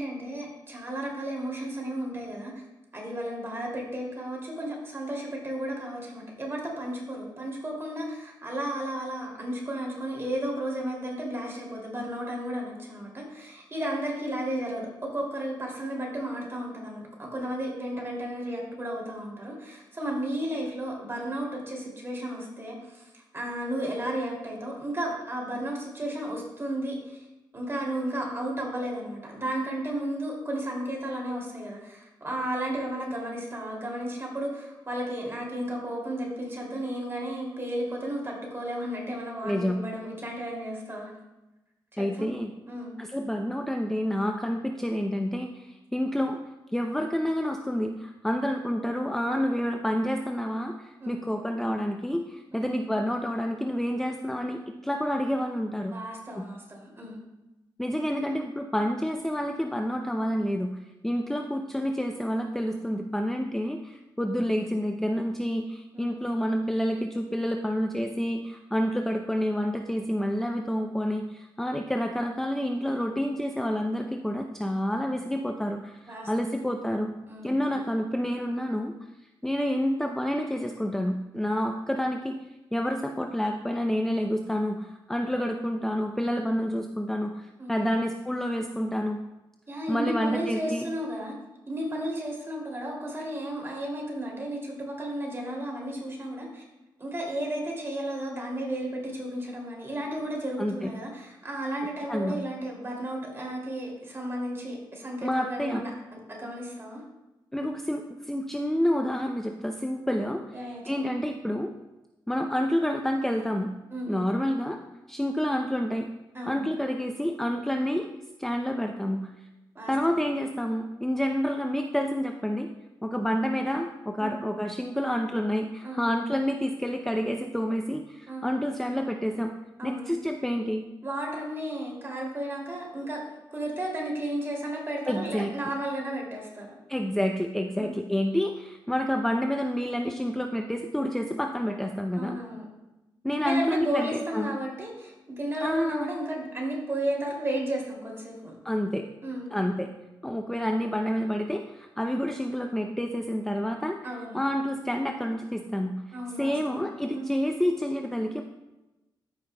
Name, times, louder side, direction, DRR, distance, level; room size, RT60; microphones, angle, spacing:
voice 1, 0.0-2.5 2.9-27.2 27.5-41.1 41.9-42.3 42.7-42.9 51.0-51.2 52.5-52.8 55.9-57.2 65.9-66.2 76.1-76.6 77.3-77.7 87.6-88.1 89.7-91.4 91.7-96.6 97.0-107.0 110.5-111.2 113.9-114.3 116.3-116.7 119.7-119.9 124.2-124.4 125.8-126.0 128.3-128.5 129.8-130.1 131.0-133.2 133.5-136.7 137.8-138.0 142.1-142.7 143.2-148.5 149.2-149.5 154.0-154.4 156.1-157.3, right 1 dB, 30° right, -1 dB, 2.7 m, -33 dB
voice 2, 39.4-39.8 42.0-42.5 43.0-46.4 46.7-56.0 56.4-56.5 57.8-60.7 61.0-77.1 77.4-78.9 79.4-82.4 82.7-89.2 89.9-90.9 100.6-100.9 102.1-102.4 105.2-105.8 107.5-110.6 110.9-111.7 112.3-113.7 114.1-114.8 115.1-116.1 116.5-118.1 118.4-119.3 119.9-122.7 123.0-129.5 129.8-130.9 135.1-135.5 136.9-142.4 143.2-144.5 145.6-146.1 148.6-149.1 149.5-149.9 150.2-154.0 154.3-155.9 156.4-158.4, equal, 5° left, 3 dB, 0.5 m, -28 dB
13.5 x 5.6 x 2.3 m, 1.0 s
cardioid pair, 85°, 8 cm